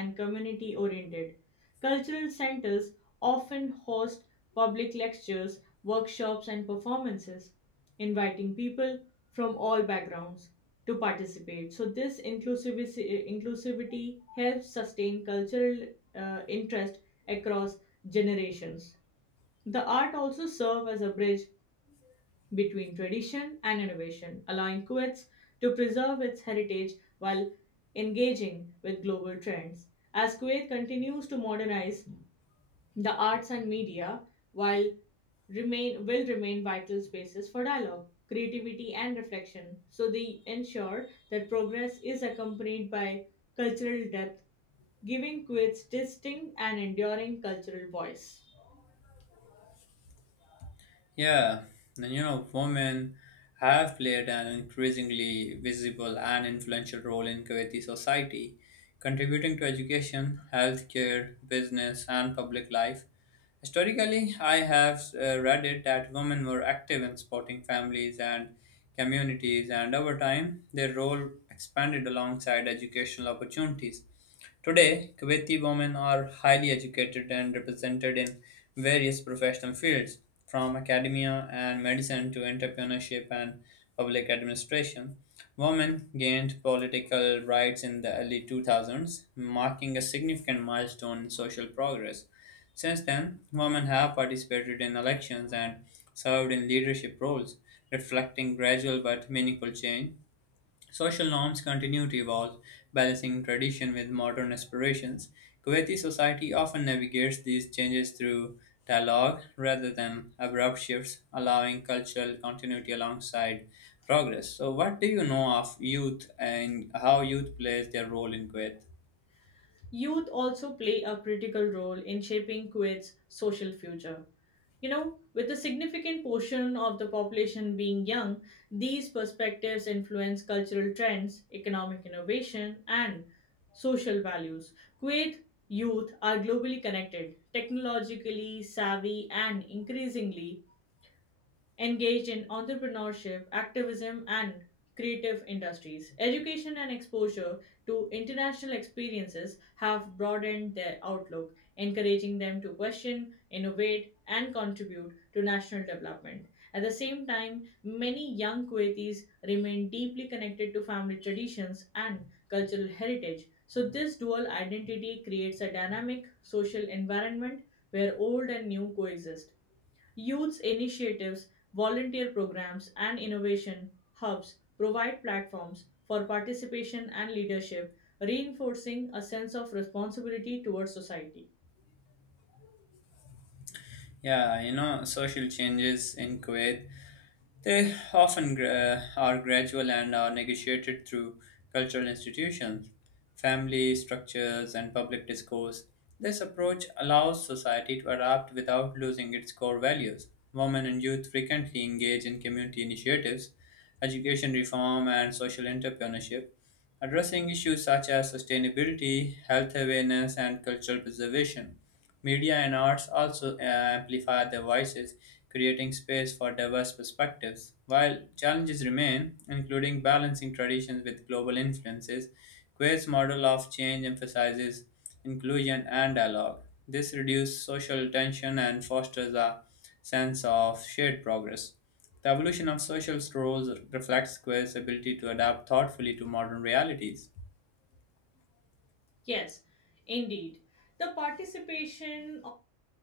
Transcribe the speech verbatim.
and community oriented. Cultural centers often host public lectures, workshops, and performances, inviting people from all backgrounds to participate. So, this inclusivity, inclusivity helps sustain cultural uh, interest across generations. The art also serve as a bridge between tradition and innovation, allowing Kuwait to preserve its heritage while engaging with global trends. As Kuwait continues to modernize the arts and media, while remain will remain vital spaces for dialogue, creativity, and reflection. So they ensure that progress is accompanied by cultural depth, giving Kuwait's distinct and enduring cultural voice. Yeah, and you know, women have played an increasingly visible and influential role in Kuwaiti society, contributing to education, healthcare, business, and public life. Historically, I have uh, read it that women were active in supporting families and communities, and over time, their role expanded alongside educational opportunities. Today, Kuwaiti women are highly educated and represented in various professional fields, from academia and medicine to entrepreneurship and public administration. Women gained political rights in the early two thousands, marking a significant milestone in social progress. Since then, women have participated in elections and served in leadership roles, reflecting gradual but meaningful change. Social norms continue to evolve, balancing tradition with modern aspirations. Kuwaiti society often navigates these changes through dialogue rather than abrupt shifts, allowing cultural continuity alongside progress. So, what do you know of youth and how youth plays their role in Kuwait? Youth also play a critical role in shaping Kuwait's social future. You know, with a significant portion of the population being young, these perspectives influence cultural trends, economic innovation, and social values. Kuwait youth are globally connected, technologically savvy, and increasingly engaged in entrepreneurship, activism, and creative industries. Education and exposure to international experiences have broadened their outlook, encouraging them to question, innovate, and contribute to national development. At the same time, many young Kuwaitis remain deeply connected to family traditions and cultural heritage. So, this dual identity creates a dynamic social environment where old and new coexist. Youth's initiatives, volunteer programs, and innovation hubs provide platforms for participation and leadership, reinforcing a sense of responsibility towards society. Yeah, you know, social changes in Kuwait they often gra- are gradual and are negotiated through cultural institutions, family structures, and public discourse. This approach allows society to adapt without losing its core values. Women and youth frequently engage in community initiatives, education reform, and social entrepreneurship, addressing issues such as sustainability, health awareness, and cultural preservation. Media and arts also uh, amplify their voices, creating space for diverse perspectives. While challenges remain, including balancing traditions with global influences, Quaid's model of change emphasizes inclusion and dialogue. This reduces social tension and fosters a sense of shared progress. The evolution of social roles reflects Quaid's ability to adapt thoughtfully to modern realities. Yes, indeed. The participation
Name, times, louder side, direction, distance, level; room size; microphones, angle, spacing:
voice 1, 0.0-1.3 1.8-2.9 3.2-4.1 4.6-5.6 5.8-7.5 8.0-9.0 9.3-10.5 10.9-15.9 16.1-16.9 17.3-17.7 18.0-18.9 19.7-21.4 22.5-25.2 25.6-26.9 27.2-27.5 27.9-29.8 30.1-32.2 33.0-34.2 34.5-34.9 35.5-38.0 38.3-43.2 43.6-44.3 45.0-48.4 119.9-124.2 124.8-133.2 133.7-135.4 135.7-140.5 141.8-144.6 145.0-151.4 151.8-153.3 153.5-162.2 162.5-163.4 163.7-167.6 167.9-169.4 170.2-171.4 171.7-173.9 174.2-174.5 174.8-175.8 176.1-177.9 178.2-181.3 239.3-239.6 240.1-240.5 241.0-242.5, left 2 dB, 5° left, 0.5 m, -33 dB
voice 2, 51.2-51.7 52.0-53.1 53.6-58.5 59.0-63.0 63.7-68.5 69.0-71.3 71.8-74.0 74.4-78.3 78.8-80.2 80.5-83.5 84.0-85.1 85.6-95.8 96.2-100.1 100.9-108.5 108.9-118.7 183.3-183.4 183.7-187.2 187.6-191.3 191.7-192.8 193.4-195.8 196.2-200.2 200.5-203.5 204.0-206.4 207.0-211.7 212.2-224.8 225.2-226.6 226.9-229.6 230.1-231.7 232.2-237.3, left 7 dB, 90° left, 1.0 m, -30 dB
2.6 x 2.6 x 3.6 m
omnidirectional pair, 1.3 m